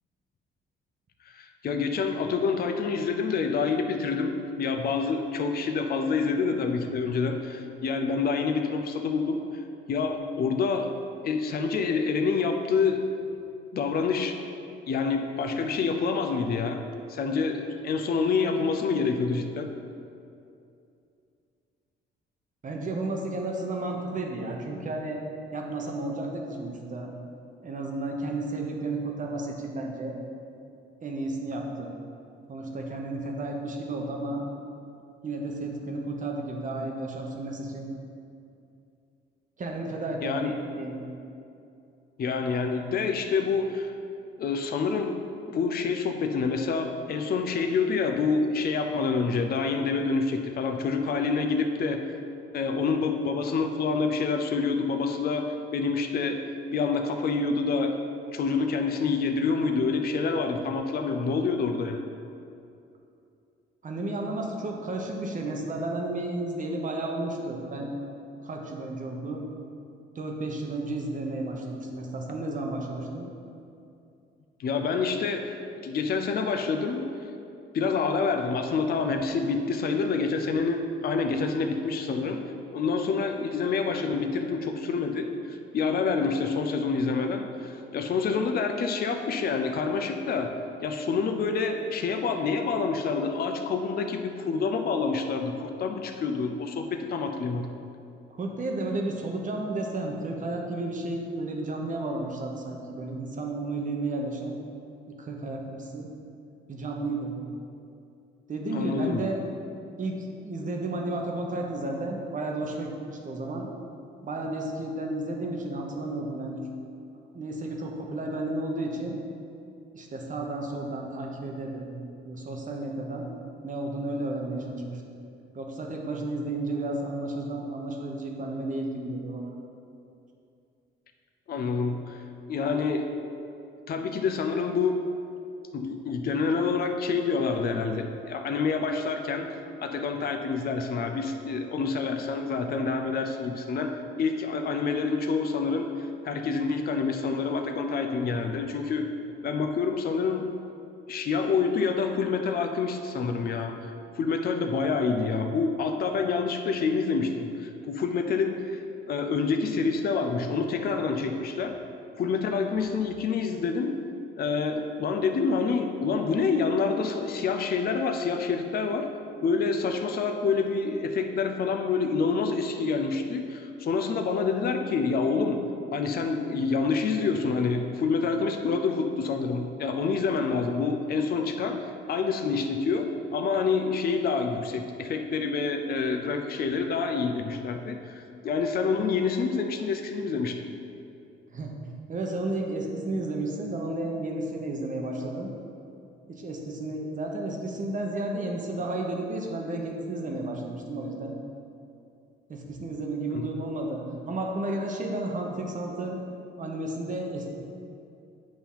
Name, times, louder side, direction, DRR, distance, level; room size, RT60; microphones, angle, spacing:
voice 1, 1.3-9.6 9.9-10.9 11.2-13.0 13.7-14.4 14.9-16.8 17.1-19.7 40.2-40.5 42.2-43.9 44.4-45.1 45.5-52.0 52.5-55.5 55.7-56.4 56.7-57.9 58.3-62.0 74.6-77.1 77.7-82.4 82.7-90.5 90.8-97.7 108.7-109.3 131.5-132.2 132.5-133.1 133.9-135.0 135.7-139.5 139.8-143.9 144.2-145.9 146.2-149.1 149.4-150.4 151.1-153.7 154.2-158.8 159.1-161.7 162.2-163.9 164.4-169.1 169.4-175.6 175.9-190.6 203.3-203.5, left 5 dB, 50° left, 4 dB, 0.6 m, -27 dB
voice 2, 22.6-25.2 25.5-27.1 27.6-30.2 31.0-31.9 32.5-34.5 35.2-37.9 39.6-41.0 63.8-67.9 68.4-69.5 70.1-73.3 98.3-104.5 105.1-106.1 106.7-107.4 108.5-109.4 110.0-113.7 114.2-116.6 117.3-119.2 119.9-121.9 122.2-123.3 123.6-125.0 125.5-129.5 191.5-191.8 192.1-195.5 196.3-201.3 202.5-206.2 206.6-207.5, right 2 dB, 40° right, 1 dB, 1.0 m, -32 dB
8.7 x 2.9 x 5.5 m, 2.6 s
cardioid pair, 90°, 20 cm